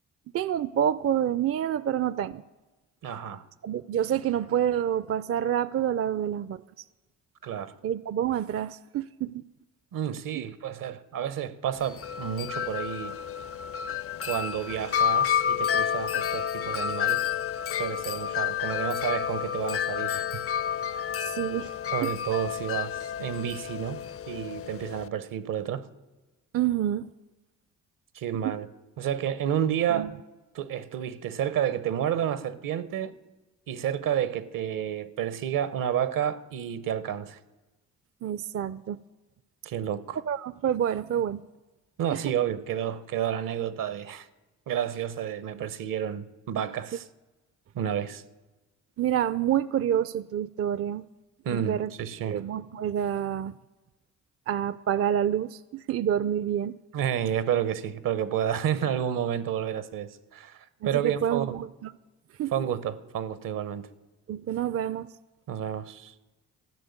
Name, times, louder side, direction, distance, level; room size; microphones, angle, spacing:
voice 1, 0.3-2.4 3.6-6.8 7.8-9.4 21.2-21.7 22.0-22.1 26.5-27.1 28.4-28.5 29.9-30.1 38.2-39.0 40.3-41.4 42.1-42.4 49.0-51.0 51.7-51.9 52.3-53.5 54.5-56.8 60.8-61.9 62.4-62.5 64.3-65.1, right 10 dB, 45° right, 0.5 m, -28 dB
voice 2, 3.0-3.4 7.4-7.7 9.9-13.2 14.2-17.3 17.8-20.4 21.9-25.9 28.1-28.7 29.0-30.1 30.5-33.1 33.7-37.4 39.7-40.2 42.0-44.3 44.7-47.0 47.7-48.2 51.4-52.4 56.9-61.6 62.5-63.9 65.5-66.1, right 9 dB, 70° right, 0.9 m, -30 dB
Wind chime, 11.7-25.1, left 9 dB, 40° left, 0.5 m, -30 dB
13.5 x 6.5 x 9.5 m
supercardioid pair, 55°, 34 cm